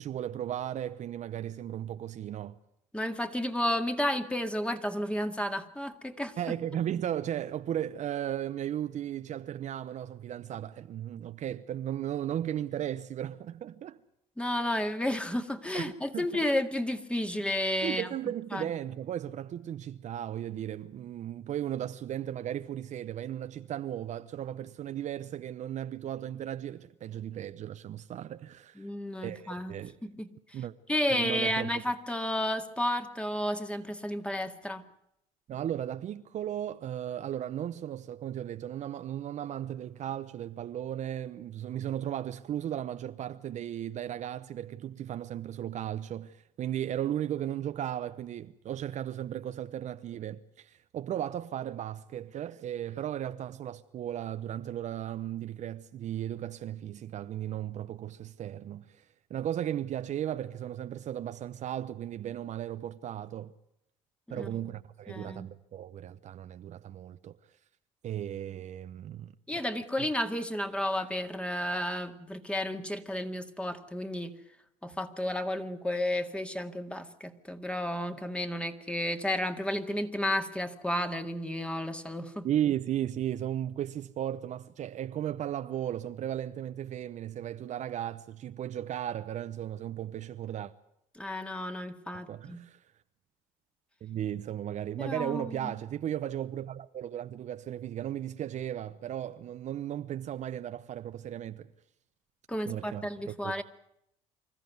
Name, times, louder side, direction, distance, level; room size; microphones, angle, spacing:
voice 1, 0.0-2.6 6.4-14.0 15.7-16.5 17.8-28.8 29.2-30.0 30.5-30.7 31.1-31.8 35.5-59.0 59.3-63.5 64.3-67.4 68.0-69.3 82.4-90.7 92.1-92.8 94.0-101.7 102.7-103.6, right 11 dB, 50° right, 0.8 m, -36 dB
voice 2, 2.9-6.3 14.4-18.1 18.5-18.7 28.8-29.7 30.0-30.3 30.9-34.8 64.3-64.6 65.1-65.5 69.5-74.3 74.8-82.5 91.2-92.6 95.0-95.7 102.5-103.6, left 1 dB, 5° left, 2.0 m, -32 dB
25.5 x 14.0 x 9.4 m
supercardioid pair, 90°, 16 cm